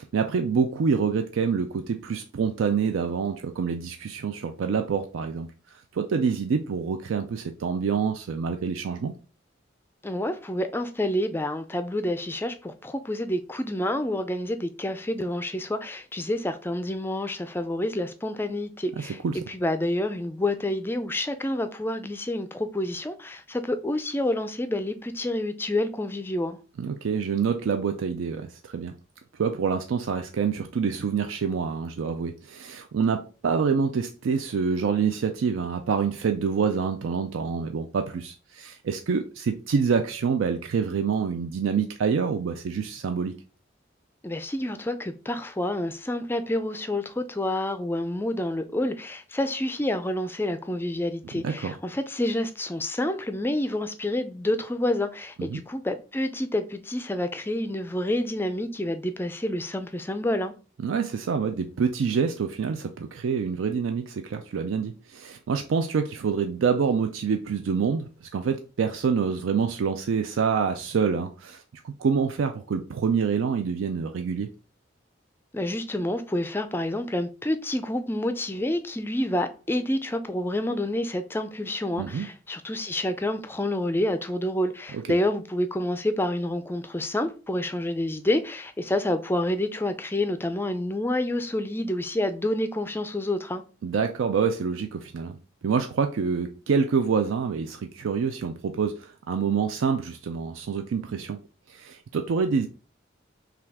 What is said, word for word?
Mais après, beaucoup, ils regrettent quand même le côté plus spontané d'avant, tu vois? Comme les discussions sur le pas de la porte, par exemple. Toi, tu as des idées pour recréer un peu cette ambiance, heu, malgré les changements? Ouais, vous pouvez installer bah, un tableau d'affichage pour proposer des coups de main ou organiser des cafés devant chez soi. Tu sais, certains dimanches, ça favorise la spontanéité. Ah, c'est cool Et ça. puis bah, d'ailleurs, une boîte à idées où chacun va pouvoir glisser une proposition, ça peut aussi relancer bah, les petits rituels conviviaux, hein. OK, je note la boîte à idées, ouais, c'est très bien. Tu vois, pour l'instant, ça reste quand même surtout des souvenirs chez moi, hein, je dois avouer. On n'a pas vraiment testé ce genre d'initiative, hein, à part une fête de voisins de temps en temps, mais bon, pas plus. Est-ce que ces petites actions, bah, elles créent vraiment une dynamique ailleurs ou bah, c'est juste symbolique? Bah, figure-toi que parfois, un simple apéro sur le trottoir ou un mot dans le hall, ça suffit à relancer la convivialité. D'accord. En fait, ces gestes sont simples, mais ils vont inspirer d'autres voisins. Et du Mmh. coup, bah, petit à petit, ça va créer une vraie dynamique qui va dépasser le simple symbole, hein. Ouais, c'est ça, ouais, des petits gestes, au final, ça peut créer une vraie dynamique, c'est clair, tu l'as bien dit. Moi, je pense, tu vois, qu'il faudrait d'abord motiver plus de monde, parce qu'en fait, personne n'ose vraiment se lancer ça seul, hein. Du coup, comment faire pour que le premier élan, il devienne régulier? Bah, justement, vous pouvez faire par exemple un petit groupe motivé qui lui va aider, tu vois, pour vraiment donner cette impulsion, hein. Mmh. Surtout si chacun prend le relais à tour de rôle. OK. D'ailleurs, vous pouvez commencer par une rencontre simple pour échanger des idées, et ça, ça va pouvoir aider, tu vois, à créer notamment un noyau solide et aussi à donner confiance aux autres, hein. D'accord, bah, ouais, c'est logique au final, hein. Mais moi, je crois que quelques voisins, bah, ils seraient curieux si on propose un moment simple, justement, sans aucune pression. Et toi, tu aurais des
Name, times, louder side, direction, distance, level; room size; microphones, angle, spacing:
voice 1, 0.0-9.1 19.0-19.4 26.8-28.9 29.4-43.3 51.4-51.7 55.4-55.6 60.8-74.5 82.0-82.3 84.9-85.2 93.8-95.4 95.6-101.4 101.7-102.7, right 6 dB, 80° right, 0.4 m, -26 dB
voice 2, 10.0-19.2 19.5-26.6 44.2-60.5 75.5-93.6, left 1 dB, 10° left, 0.3 m, -28 dB
5.7 x 2.3 x 3.5 m
head